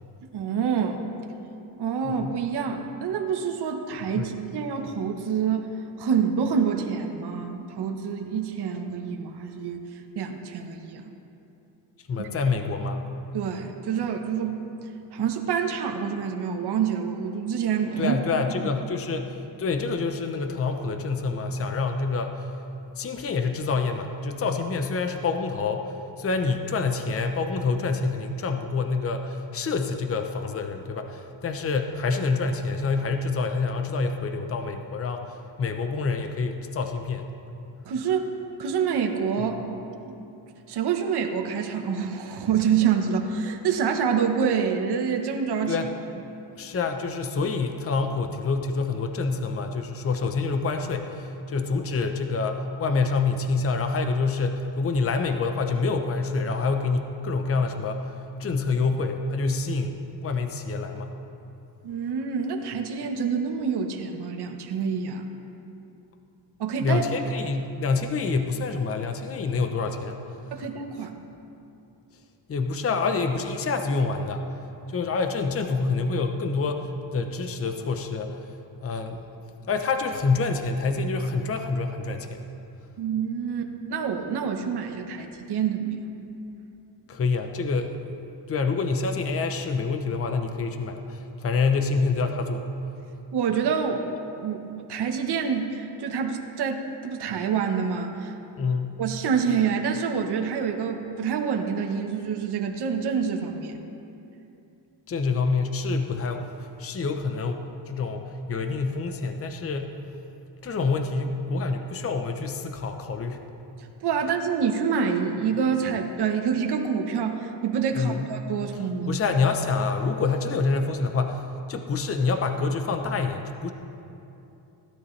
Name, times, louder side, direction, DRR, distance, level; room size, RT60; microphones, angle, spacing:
voice 1, 0.2-1.1 1.8-11.1 12.2-12.3 13.3-18.1 18.6-18.7 37.8-38.3 38.6-39.6 40.0-40.1 40.7-45.8 61.8-65.2 66.6-67.0 70.5-71.1 83.0-86.1 93.3-98.3 98.6-98.7 99.0-103.8 114.0-119.2, right 6 dB, 60° right, 3 dB, 1.1 m, -27 dB
voice 2, 2.0-2.4 4.1-4.3 12.1-13.0 18.0-22.5 23.0-37.3 45.7-45.9 46.6-58.1 58.4-60.0 60.2-61.1 66.8-70.2 72.5-74.4 74.9-78.4 78.8-79.3 79.7-82.4 87.1-87.9 88.5-92.7 98.6-99.0 105.1-106.4 106.8-109.9 110.6-113.4 117.9-118.3 119.1-123.7, left 4 dB, 30° left, 6 dB, 0.7 m, -27 dB
16.5 x 12.5 x 3.2 m, 2.8 s
cardioid pair, 120°, 45 cm